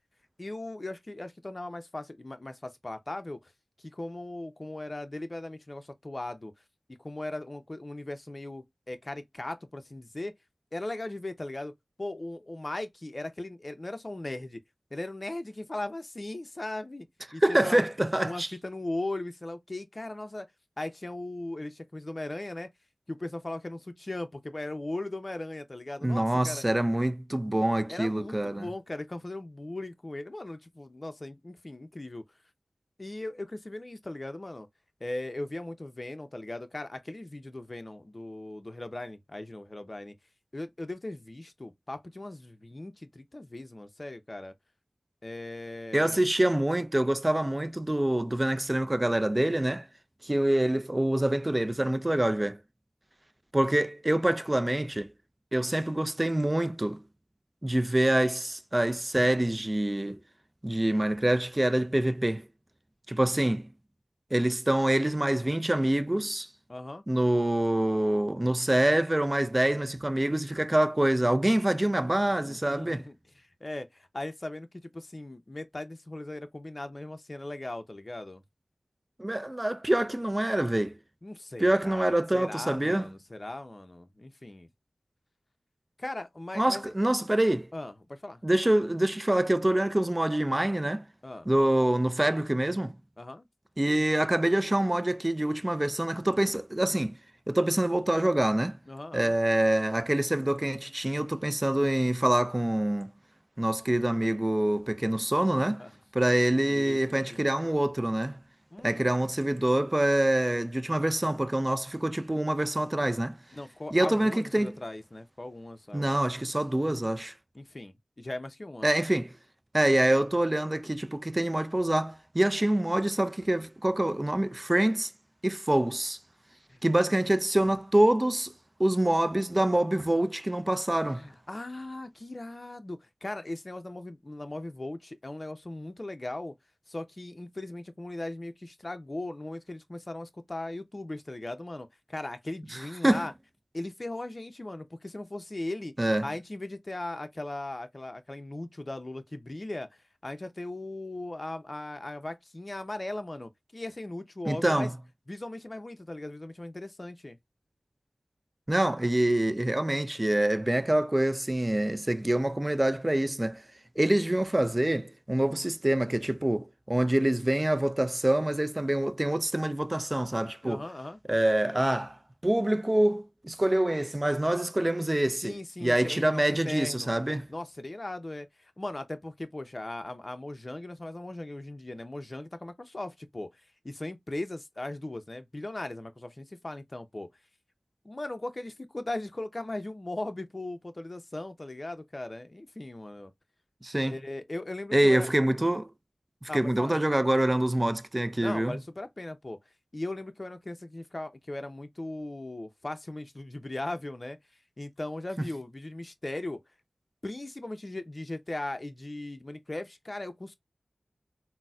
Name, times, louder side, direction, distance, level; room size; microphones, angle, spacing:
voice 1, 0.4-3.4 3.8-6.5 7.0-10.3 10.7-11.7 12.0-14.6 14.9-17.1 17.3-17.8 18.2-20.5 20.8-22.7 23.1-26.6 27.9-32.2 33.0-34.7 35.0-40.1 40.5-44.5 45.2-46.2 66.7-67.0 72.3-73.1 73.6-74.7 74.9-78.4 81.2-84.7 86.0-86.9 87.7-88.4 91.2-91.5 93.2-93.5 98.9-99.4 105.8-105.9 106.7-107.4 108.7-109.1 113.5-116.2 117.5-118.9 126.7-126.8 131.1-136.5 136.9-143.3 143.7-145.9 146.2-149.9 150.2-154.9 155.3-157.4 170.6-171.2 175.4-177.1 177.5-183.5 183.8-187.3 188.0-193.3 194.1-195.3 196.5-196.9 198.4-199.6 199.9-204.4 204.8-206.6 207.2-210.5, left 2 dB, 45° left, 0.5 m, -38 dB
voice 2, 17.4-18.5 26.0-28.7 45.9-49.9 50.2-52.6 53.5-55.1 55.5-57.0 57.6-60.2 60.6-62.4 63.1-63.7 64.3-66.5 67.1-73.1 79.2-81.0 81.6-83.1 86.6-87.7 88.4-91.1 91.5-93.0 93.8-97.1 97.5-98.8 99.1-103.1 103.6-105.9 106.1-108.4 108.8-113.4 113.9-114.7 115.9-117.3 118.8-119.3 119.7-125.1 125.4-126.2 126.8-128.5 128.8-131.3 143.0-143.3 146.0-146.3 154.5-154.9 158.7-163.6 164.0-170.8 171.3-175.5 175.8-177.5 193.8-194.2 194.9-195.9 196.4-198.8, right 1 dB, 25° right, 0.4 m, -26 dB
3.9 x 2.1 x 2.3 m
wide cardioid pair, 45°, 0 cm